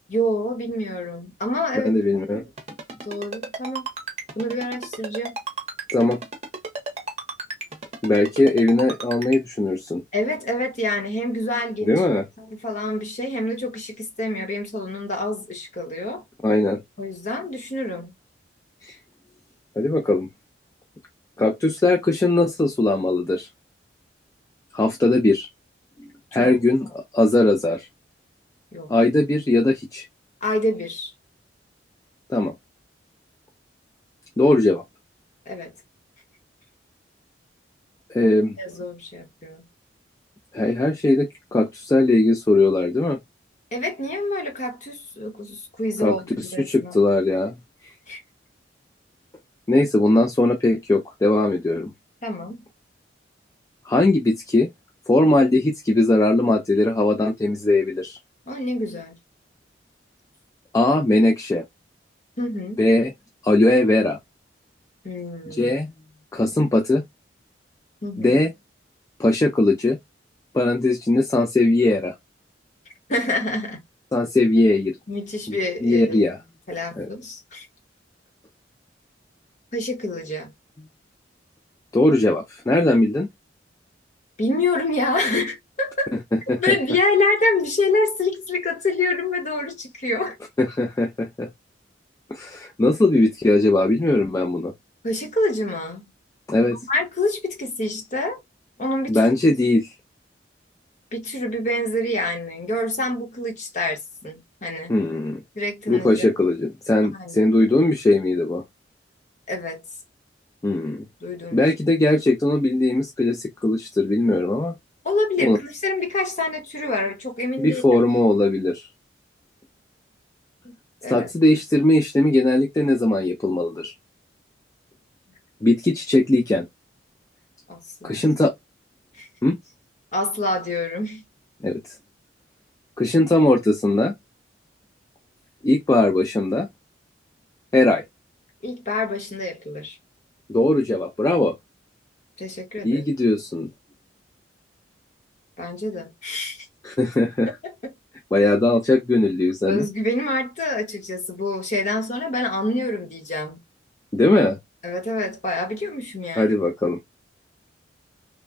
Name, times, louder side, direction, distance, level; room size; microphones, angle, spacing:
voice 1, 0.1-1.9 2.3-2.5 3.1-3.9 4.4-5.4 10.1-12.0 12.6-16.2 17.0-18.1 26.3-26.6 28.7-28.9 30.4-31.1 35.5-35.7 38.2-39.6 43.7-47.0 48.1-48.2 52.2-52.6 58.5-59.2 62.4-62.8 65.0-65.7 68.0-68.4 73.1-73.8 75.1-76.3 76.7-77.7 79.7-80.5 84.4-86.1 86.6-90.4 95.0-96.0 96.7-98.4 98.8-99.2 101.1-104.9 105.5-106.3 107.1-107.4 109.5-109.8 111.2-111.6 115.0-118.0 120.6-120.7 121.0-121.3 127.7-128.2 129.2-129.3 130.1-131.2 138.6-140.0 142.4-143.0 145.6-146.7 147.8-147.9 149.6-153.6 154.8-156.5, left 2 dB, 40° left, 1.0 m, -26 dB
voice 2, 1.8-2.4 5.9-6.2 8.0-10.0 11.8-12.2 16.4-16.8 18.8-19.0 19.8-20.3 21.4-23.5 24.7-25.5 26.0-27.9 28.9-30.0 32.3-32.5 34.4-34.8 38.1-38.5 40.5-43.2 46.0-46.2 46.6-47.6 49.7-51.9 53.9-54.7 55.1-58.2 60.7-61.6 62.8-63.1 63.4-64.2 65.5-65.9 66.3-67.0 68.2-68.5 69.2-70.0 70.5-72.1 74.1-75.0 75.5-76.4 77.0-77.1 81.9-83.3 86.5-86.8 90.6-91.5 92.3-94.7 96.5-96.8 99.1-99.9 104.9-105.4 105.9-108.6 110.6-111.0 111.5-114.7 115.4-115.6 117.6-118.9 121.1-123.9 125.6-126.7 128.0-128.5 129.4-129.6 131.6-131.9 133.0-134.1 135.6-136.7 137.7-138.0 140.5-141.6 142.8-143.7 146.8-147.5 148.3-149.9 154.1-154.6 156.4-157.0, left 2 dB, 20° left, 0.3 m, -19 dB
Ringtone, 2.6-9.4, right 4 dB, 35° right, 0.7 m, -32 dB
3.1 x 2.1 x 2.4 m
head